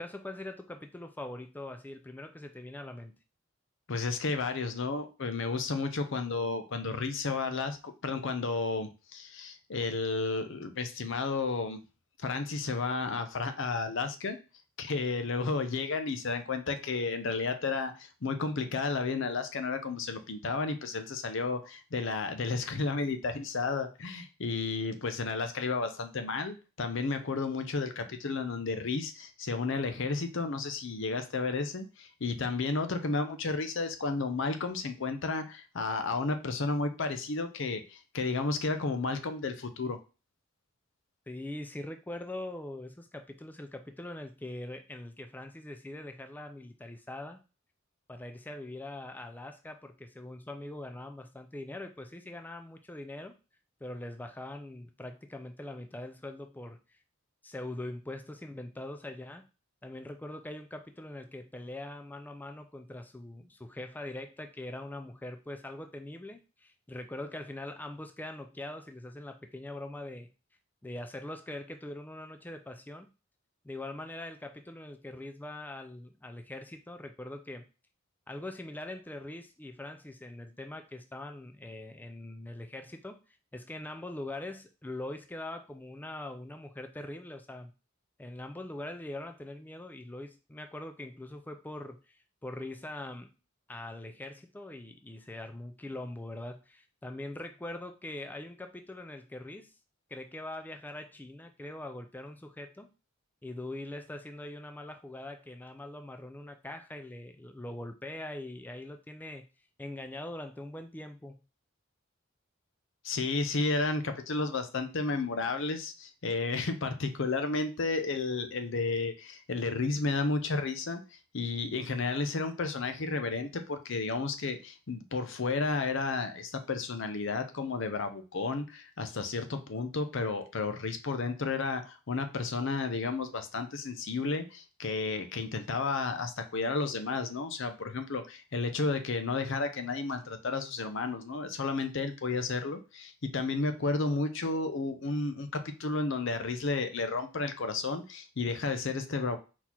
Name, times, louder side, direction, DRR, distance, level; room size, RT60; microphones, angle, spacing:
voice 1, 0.0-3.2 41.3-47.4 48.1-53.4 53.8-57.0 57.4-59.4 59.8-70.3 70.8-73.1 73.6-77.7 78.3-83.2 83.5-87.7 88.2-93.3 93.7-99.7 100.1-102.9 103.4-109.4 109.8-111.4, left 1 dB, 10° left, 6 dB, 0.3 m, -42 dB
voice 2, 3.9-11.8 12.2-14.4 14.8-40.0 113.0-121.0 121.3-149.4, left 3 dB, 65° left, 8 dB, 0.7 m, -32 dB
4.3 x 4.1 x 2.9 m, 0.31 s
head